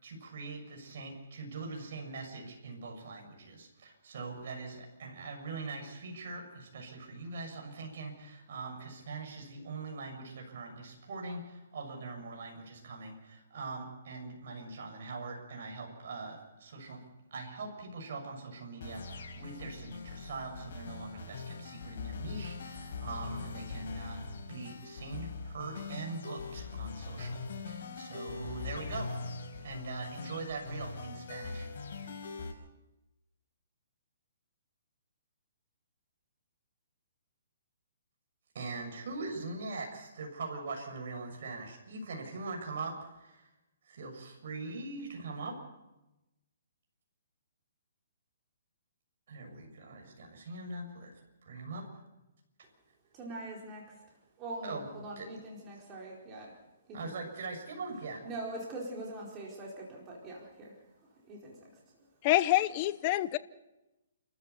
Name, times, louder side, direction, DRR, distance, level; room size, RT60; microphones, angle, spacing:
voice 1, 0.0-17.0 17.3-29.1 29.6-31.7 38.5-43.5 43.9-45.6 49.3-51.1 51.4-51.9 54.6-54.9 55.2-55.3 56.9-58.2, right 3 dB, 60° right, 2 dB, 6.7 m, -42 dB
sound 1, 18.8-32.5, left 4 dB, 55° left, 5.4 m, -42 dB
voice 2, 53.1-53.8 54.4-56.5 56.9-57.1 58.2-60.8 61.3-61.7, right 2 dB, 20° right, -2 dB, 4.6 m, -42 dB
voice 3, 62.2-63.4, left 16 dB, 30° left, 14 dB, 0.8 m, -26 dB
29.5 x 14.0 x 6.9 m, 0.98 s
hypercardioid pair, 155°, 0 cm